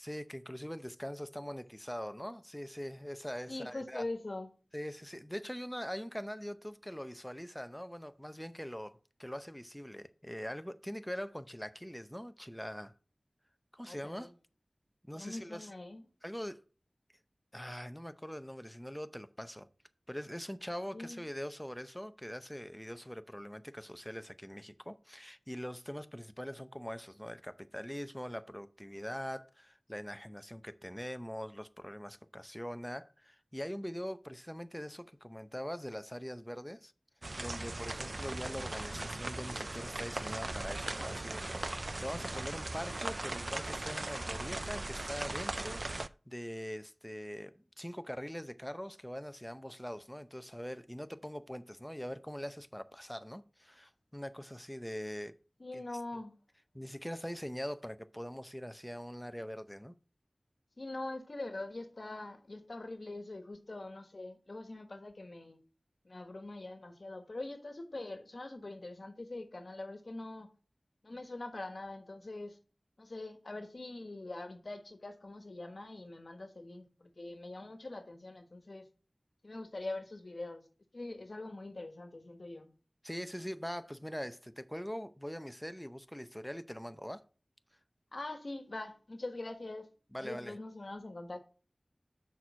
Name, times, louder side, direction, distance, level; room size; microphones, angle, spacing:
voice 1, 0.0-4.0 4.7-12.9 13.7-14.3 15.0-15.7 16.2-16.6 17.5-19.7 20.1-36.9 37.4-55.4 55.7-55.8 56.7-59.9 83.0-87.2 90.1-90.6, equal, 5° left, 0.6 m, -42 dB
voice 2, 3.5-4.5 13.8-14.3 15.2-16.0 20.9-21.2 55.6-56.4 60.8-65.6 66.0-70.5 71.0-72.6 73.0-78.9 79.4-80.6 80.9-82.7 88.1-91.4, left 2 dB, 65° left, 1.3 m, -43 dB
sound 1, 37.2-46.1, right 2 dB, 55° right, 0.3 m, -39 dB
6.3 x 4.7 x 5.8 m
wide cardioid pair, 55°, 0 cm